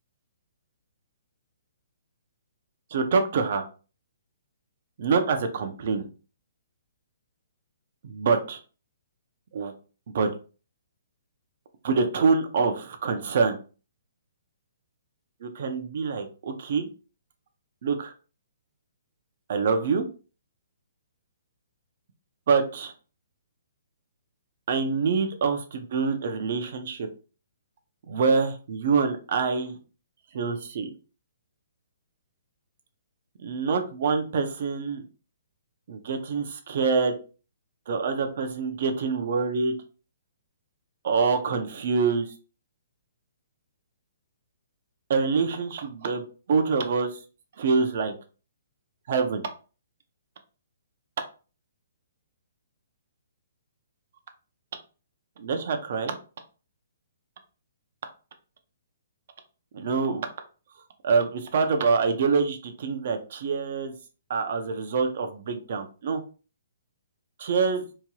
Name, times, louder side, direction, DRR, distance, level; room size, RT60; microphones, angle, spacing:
voice 1, 2.9-3.6 5.0-6.1 8.0-8.6 9.5-9.7 10.1-10.3 11.8-13.6 15.4-16.9 17.8-18.1 19.5-20.0 22.5-22.9 24.7-27.1 28.1-29.8 30.3-30.9 33.4-35.0 35.9-37.1 37.9-39.7 41.0-42.3 45.1-47.2 47.6-48.1 49.1-49.5 55.4-56.2 59.7-60.3 61.0-63.9 64.3-66.2 67.4-67.8, right 5 dB, 50° right, 6 dB, 0.7 m, -25 dB
4.4 x 2.9 x 2.4 m, 0.35 s
hypercardioid pair, 165°, 0 cm